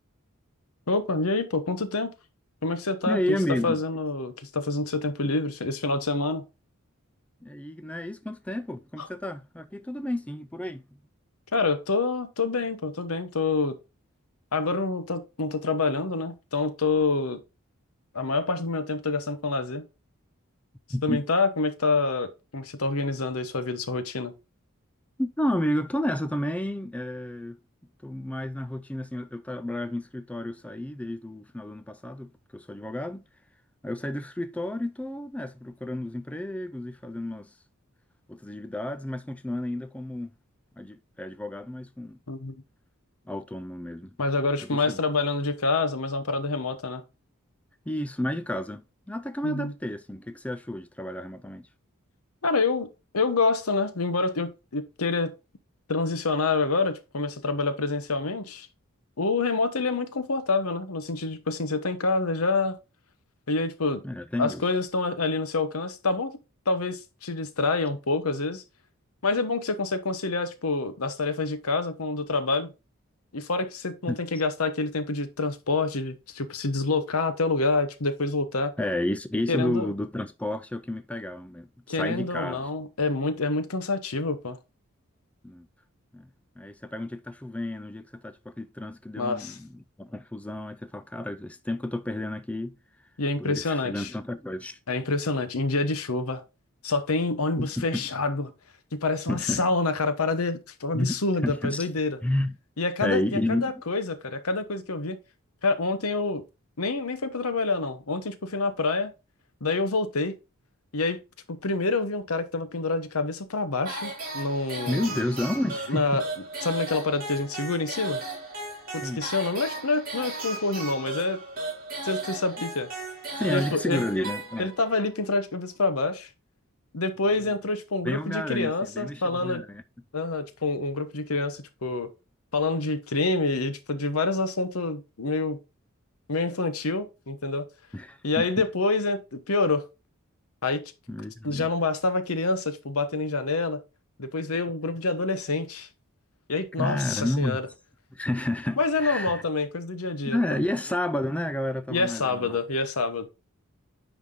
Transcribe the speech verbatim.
Opa, e aí, pô, quanto tempo? Como é que você E tá? O aí, que você tá amigo? fazendo? O que você tá fazendo no seu tempo livre esse final de semana? E aí, não é isso? Quanto tempo? Como que você tá? Aqui tudo bem, sim, e por aí. Cara, eu tô, tô bem, pô, tô bem, tô... Agora eu não tô, não tô trabalhando, né? Então eu tô... A maior parte do meu tempo eu tô gastando com lazer. Você também tá? Como é que tá... Como é que você tá organizando aí sua vida, sua rotina? Então, amigo, eu tô nessa também. É, tô mais na rotina, assim, eu, eu trabalhava em escritório, eu saí desde o final do ano passado, porque eu sou advogado. Aí eu saí do escritório e tô nessa, procurando os empregos e fazendo umas outras atividades, mas continuando ainda como ad- é, advogado, mas com Uhum. autônomo mesmo. Mas agora, É tipo, mais você. trabalhando de casa, mais uma parada remota, né? Isso, mais de casa. Até que eu me Uhum. adaptei, assim. O que que você achou de trabalhar remotamente? Cara, eu, eu gosto, né? Embora eu, eu queira transicionar agora, tipo, começar a trabalhar presencialmente, o remoto ele é muito confortável, né? No sentido de, tipo assim, você tá em casa já, e aí, tipo, É, tem as isso. coisas estão ali no seu alcance. Tá bom que talvez te distraia um pouco às vezes, mas é bom que você consegue conciliar, tipo, as tarefas de casa com o do trabalho. E fora que você não tem que gastar aquele tempo de transporte, de, tipo, se deslocar até o lugar, tipo, depois voltar. É, isso, isso do, Querendo, do transporte é o que me pegava mesmo. Sair de querendo ou casa. não, é muito, é muito cansativo, pô. Muito. É. Aí você pega um dia que tá chovendo, um dia que você tá, tipo, aquele trânsito que deu Mas um- uma confusão, aí você fala, cara, esse tempo que eu tô perdendo aqui, E é poderia estar fazendo impressionante. tanta coisa. É impressionante. Em dia de chuva, só tem ônibus fechado, que parece uma sauna, cara. Parada é, tipo, absurda, pô, é doideira. E é É, cada, e é cada e, coisa, cara. É cada coisa que eu vi. Cara, ontem eu. Nem, nem fui pra trabalhar, não. Ontem, tipo, eu fui na praia, daí eu voltei. E aí, tipo, primeiro eu vi um cara que tava pendurado de cabeça pra baixo, no, meu Deus, aonde? na, sabe naquela parada que a gente segura em cima? Putz, Sim. esqueci o nome. Não é, não é, não é tipo um corrimão, mas é. Você, você sabe o que que é. Sim, é Então, onde que tipo, segura ele, ali, né? ele, ele É. tava ali pendurado de cabeça pra baixo. Depois entrou, tipo, um Bem grupo de Homem-Aranha, assim, bem criança no estilo do falando, Homem-Aranha. ah, tipo, um, um grupo de criança, tipo, falando de crime e, tipo, de vários assuntos meio, meio infantil, entendeu? E aí depois é, piorou. Aí, tipo, Meu já não Deus. bastava a criança, tipo, batendo em janela. Depois veio um grupo de adolescente. E aí, nossa Caramba. senhora. Mas é normal também, coisa do dia a dia. É, e é sábado, né? A galera E tava é melhor. sábado, e é sábado.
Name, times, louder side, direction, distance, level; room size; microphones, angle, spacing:
voice 1, 0.9-2.1 2.6-3.4 3.6-6.4 9.0-9.1 11.5-13.8 14.5-17.4 18.1-19.9 21.0-24.3 42.3-42.6 44.2-47.0 49.4-49.7 52.4-52.9 53.1-55.3 55.9-58.7 59.2-62.8 63.5-64.0 64.4-66.4 66.7-68.6 69.2-72.7 73.3-78.7 79.5-79.9 81.9-84.6 89.2-89.6 93.2-94.1 94.9-96.4 96.8-98.5 99.0-102.2 102.8-105.2 105.6-106.4 106.8-109.1 109.6-110.4 110.9-111.2 111.5-115.2 115.9-116.2 116.6-118.2 118.9-121.4 122.0-122.9 123.5-124.0 124.6-126.3 126.9-129.6 130.1-132.1 132.5-135.6 136.3-137.7 138.2-139.8 140.6-140.8 141.4-143.8 144.2-145.9 146.5-147.7 148.8-150.6 151.9-153.3, left 3 dB, 90° left, 1.0 m, -27 dB
voice 2, 3.1-3.8 7.4-10.8 20.9-21.2 25.2-27.6 28.0-33.2 33.8-37.5 38.3-40.3 40.8-42.2 43.3-44.1 44.7-45.0 47.9-48.8 49.1-51.7 64.0-64.6 74.1-74.2 78.8-82.6 85.4-85.7 86.1-86.3 86.6-92.8 93.4-94.8 97.6-98.1 99.3-99.7 100.9-101.9 102.2-102.5 103.0-103.7 114.9-116.1 119.0-119.2 123.3-124.7 127.4-127.5 128.0-129.8 137.9-138.5 141.1-141.7 146.8-147.6 148.1-149.4 150.3-152.6, left 1 dB, 5° left, 0.4 m, -31 dB
sound 1, 113.9-125.0, right 2 dB, 40° right, 3.0 m, -36 dB
9.8 x 3.5 x 3.6 m
head